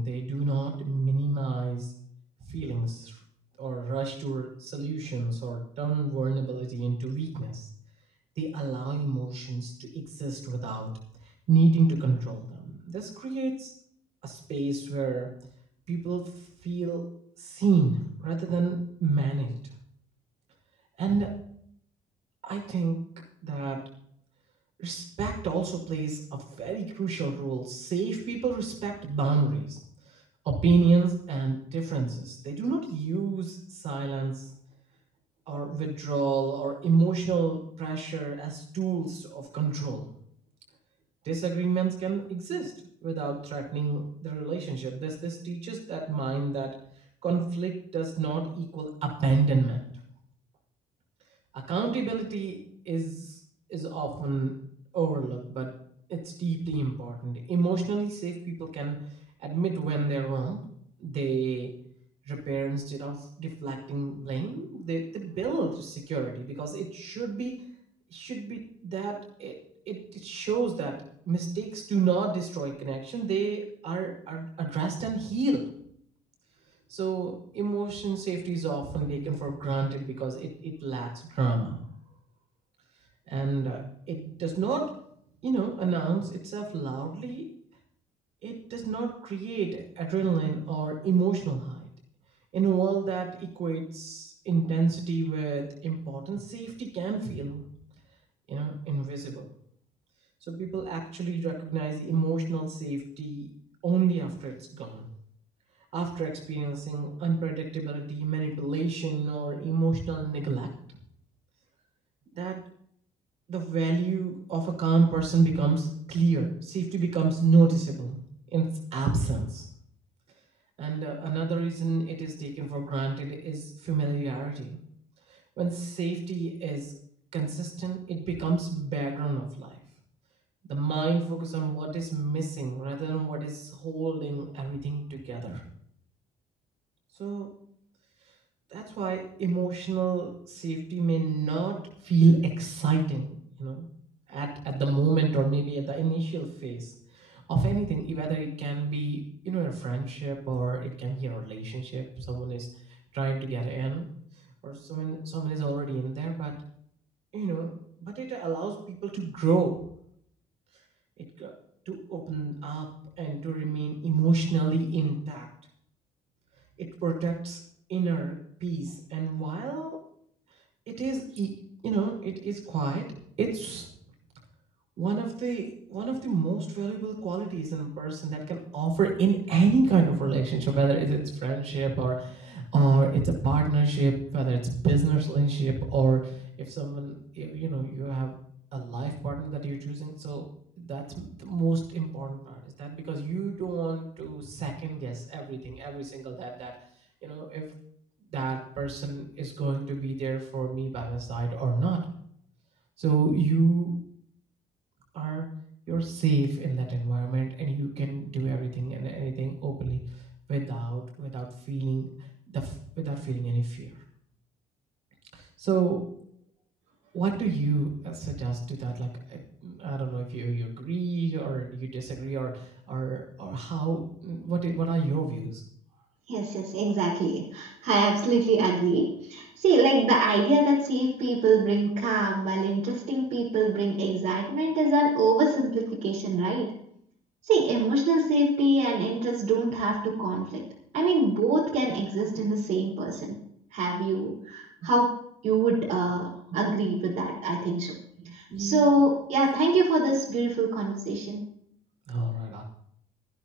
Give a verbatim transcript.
They do not minimize feelings or rush to solutions or turn vulnerability into weakness. They allow emotions to exist without needing to control them. This creates a space where people feel seen rather than managed. And I think that respect also plays a very crucial role. Safe people respect boundaries, opinions, and differences. They do not use silence or withdrawal or emotional pressure as tools of control. Disagreements can exist without threatening the relationship. This this teaches that mind that conflict does not equal abandonment. Accountability is is often overlooked, but it's deeply important. Emotionally safe people can admit when they're wrong. They repair instead of deflecting blame. They, they build security because it should be should be that it, it, it shows that mistakes do not destroy connection. They are, are addressed and healed. So emotion safety is often taken for granted because it, it lacks drama, and uh, it does not, you know, announce itself loudly. It does not create adrenaline or emotional height. In a world that equates intensity with importance, safety can feel, you know, invisible. So people actually recognize emotional safety only after it's gone. After experiencing unpredictability, manipulation, or emotional neglect, that the value of a calm person becomes clear. Safety becomes noticeable in its absence. And uh, another reason it is taken for granted is familiarity. When safety is consistent, it becomes background of life. The mind focuses on what is missing rather than what is holding everything together. So that's why emotional safety may not feel exciting, you know, at, at the moment or maybe at the initial phase of anything, e- whether it can be, you know, a friendship or it can be a relationship. Someone is trying to get in, or someone someone is already in there, but you know, but it allows people to grow. It uh, to open up and to remain emotionally intact. It protects inner peace, and while it is e- you know, it is quiet, it's one of the one of the most valuable qualities in a person that can offer in any kind of relationship, whether it is friendship or or it's a partnership, whether it's a business relationship, or if someone, you know, you have a life partner that you're choosing. So that's the most important part, is that because you don't want to second guess everything, every single that that you know, if that person is going to be there for me by my side or not. So you are you're safe in that environment, and you can do everything and anything openly without without feeling the f- without feeling any fear. So what do you uh, suggest to that? Like, i I don't know if you, you agree or you disagree, or or or how, what i- what are your views? Yes, yes, exactly. I absolutely agree. See, like the idea that safe people bring calm while interesting people bring excitement is an oversimplification, right? See, emotional safety and interest don't have to conflict. I mean, both can exist in the same person. Have you, how you would uh, agree with that? I think so. So, yeah, thank you for this beautiful conversation. All right.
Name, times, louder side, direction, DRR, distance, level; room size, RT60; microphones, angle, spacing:
voice 1, 0.0-1.9 2.5-3.2 3.6-7.7 8.4-10.9 11.2-13.7 14.2-15.3 15.9-17.1 17.4-19.5 21.0-21.3 22.4-23.0 23.4-23.8 24.8-29.8 30.1-34.5 35.5-40.1 41.2-42.7 43.0-46.7 47.0-49.8 51.7-52.6 52.8-53.4 53.7-54.5 54.9-55.7 56.1-60.6 61.0-61.7 62.3-67.7 68.1-69.5 69.9-71.0 71.2-75.7 76.9-81.8 83.3-84.9 85.4-87.5 88.4-91.8 92.5-97.7 98.5-99.4 100.5-103.5 103.8-105.1 105.9-110.7 112.3-112.6 113.5-118.2 118.5-119.6 120.8-124.8 125.3-126.9 127.3-129.8 130.7-135.6 137.1-137.5 138.7-143.9 144.3-154.1 154.6-156.5 157.3-157.7 158.0-159.8 161.2-161.5 161.9-165.5 166.8-167.6 167.9-170.0 170.9-171.5 171.8-173.1 173.4-173.9 175.0-188.4 188.7-190.4 190.8-196.7 197.2-197.7 198.3-202.0 203.0-204.0 205.1-205.5 205.9-212.1 212.5-213.9 215.3-216.0 217.1-225.6 248.5-249.0 252.1-252.6, right 4 dB, 60° right, 2 dB, 6.0 m, -29 dB
voice 2, 226.3-236.7 237.4-240.6 240.9-243.4 243.7-245.2 245.4-247.9 248.2-251.4, right 2 dB, 75° right, -5 dB, 5.4 m, -25 dB
27.0 x 10.5 x 3.1 m, 0.66 s
cardioid pair, 170°, 12 cm